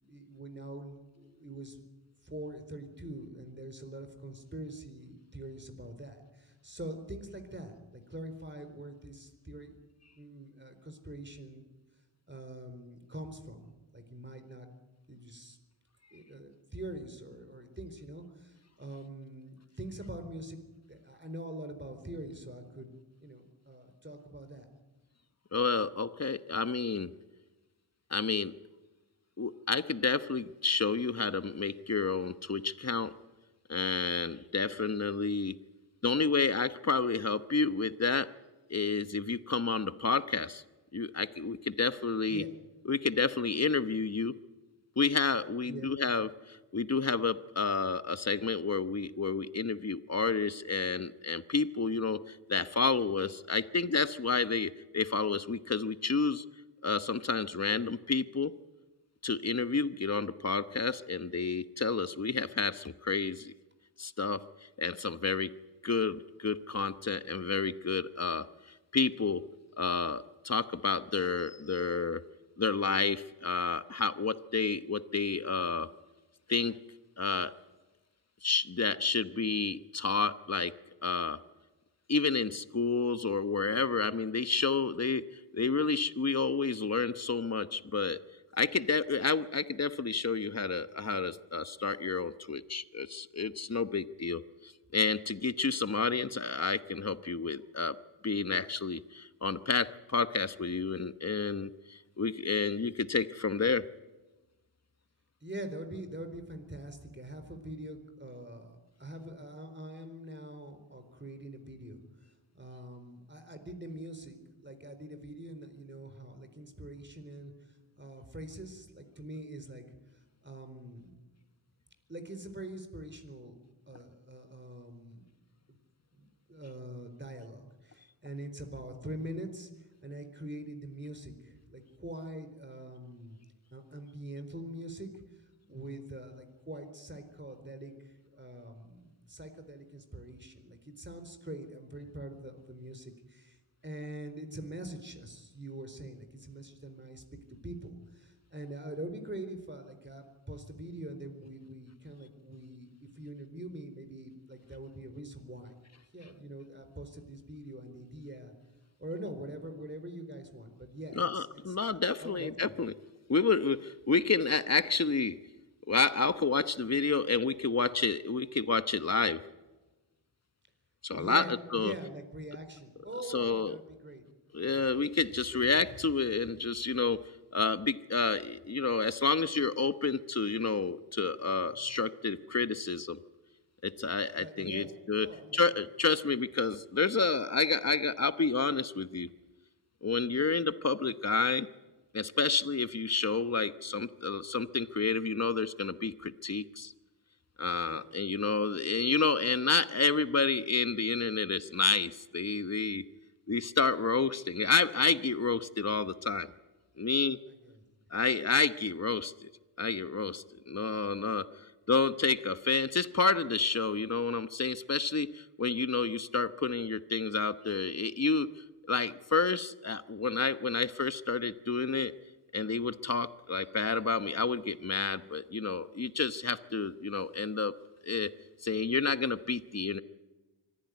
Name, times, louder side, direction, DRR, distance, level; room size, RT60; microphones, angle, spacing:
voice 1, 0.0-1.8 2.2-9.8 10.1-11.6 12.3-14.7 15.1-15.6 16.1-20.6 20.9-22.9 23.2-24.7 42.3-42.5 45.7-45.9 105.4-112.0 112.5-117.5 118.0-119.8 120.4-121.2 122.1-123.6 123.9-125.3 126.1-129.7 130.0-133.4 133.7-135.1 135.7-143.6 143.8-147.2 147.6-155.7 156.1-158.5 159.0-162.8 171.1-174.2 184.4-184.9 185.2-185.6 197.9-198.0 207.5-207.8, right 1 dB, 20° right, 8 dB, 4.3 m, -44 dB
voice 2, 25.5-27.1 28.1-28.5 29.4-33.1 33.7-35.6 36.0-38.3 38.7-40.6 40.9-42.4 42.8-44.3 45.0-56.4 56.8-58.5 59.2-63.5 64.0-64.4 64.8-65.5 65.8-68.5 68.9-69.5 69.8-72.2 72.6-75.9 76.5-76.8 77.2-77.5 78.4-80.7 81.0-81.4 82.1-85.2 85.5-88.2 88.5-98.0 98.2-103.9 161.1-162.9 163.3-165.4 165.9-169.4 171.0-171.9 173.3-173.8 174.5-177.2 177.5-183.2 183.8-185.3 185.5-189.3 190.0-191.7 192.1-196.9 197.6-203.0 203.5-206.5 207.0-207.4 208.1-209.5 209.8-211.4 211.9-218.5 218.9-222.1 222.5-227.7 228.0-228.3 228.6-230.0, left 4 dB, 30° left, 14 dB, 1.0 m, -30 dB
24.5 x 15.5 x 9.5 m, 1.2 s
cardioid pair, 55°, 49 cm